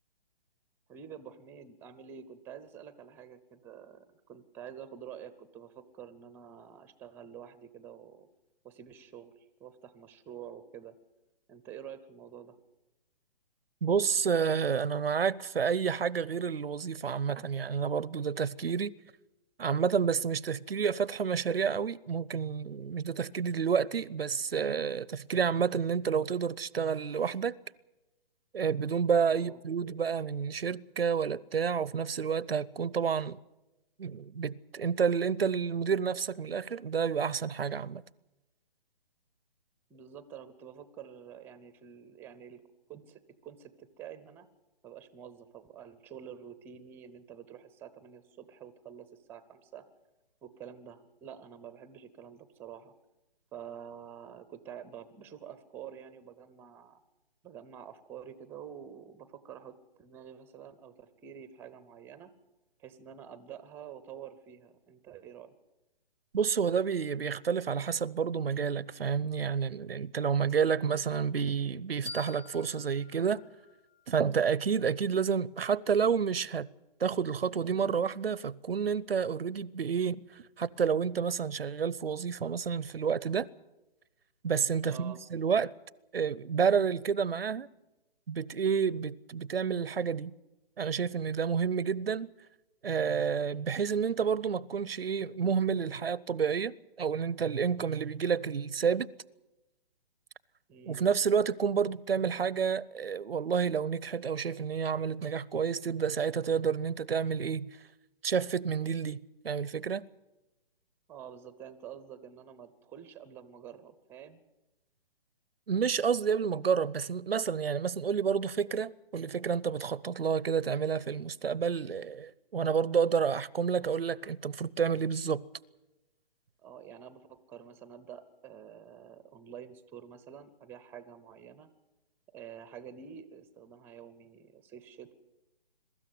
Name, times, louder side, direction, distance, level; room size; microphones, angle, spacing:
voice 1, 0.9-8.3 8.6-10.9 11.5-12.6 29.3-29.6 39.9-42.6 42.9-44.5 44.8-49.8 50.4-52.9 53.5-57.0 57.4-62.3 62.8-65.5 84.8-85.2 100.7-101.0 111.1-114.4 126.6-131.7 132.3-135.1, right 8 dB, 5° right, 0.7 m, -48 dB
voice 2, 13.8-18.9 19.6-27.6 28.5-33.4 34.0-38.0 66.3-73.4 74.1-76.7 77.0-83.5 84.4-85.7 86.1-87.7 88.3-90.3 90.8-92.3 92.8-99.1 100.9-107.7 108.2-110.1 115.7-125.4, right 6 dB, 90° right, 0.8 m, -30 dB
sound 1, 72.1-74.9, left 3 dB, 80° left, 1.6 m, -48 dB
22.5 x 13.5 x 9.4 m
hypercardioid pair, 145°, 29 cm